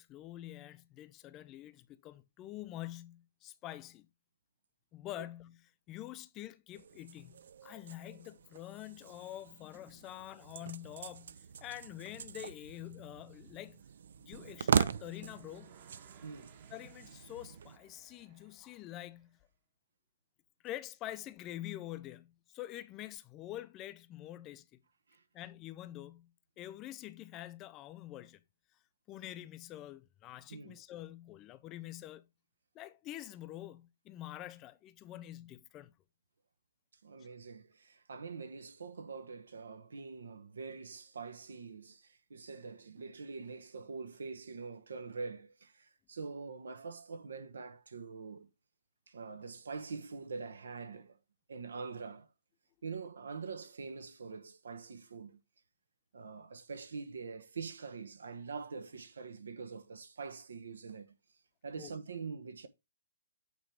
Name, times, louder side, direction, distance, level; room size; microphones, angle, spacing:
voice 1, 0.0-4.1 4.9-13.8 14.2-15.8 16.7-19.4 20.6-24.7 25.3-28.4 29.1-32.3 32.7-35.9 61.8-61.9, left 14 dB, 20° left, 0.4 m, -46 dB
sound 1, 6.7-17.8, right 7 dB, 65° right, 0.4 m, -39 dB
sound 2, 14.2-19.3, right 6 dB, 40° right, 1.3 m, -61 dB
voice 2, 16.2-16.6 25.1-25.2 30.5-30.8 37.0-48.5 49.1-51.2 51.5-52.3 52.8-55.4 56.1-61.1 61.6-62.7, right 4 dB, 85° right, 1.1 m, -44 dB
8.6 x 3.1 x 4.9 m
hypercardioid pair, 155°, 0 cm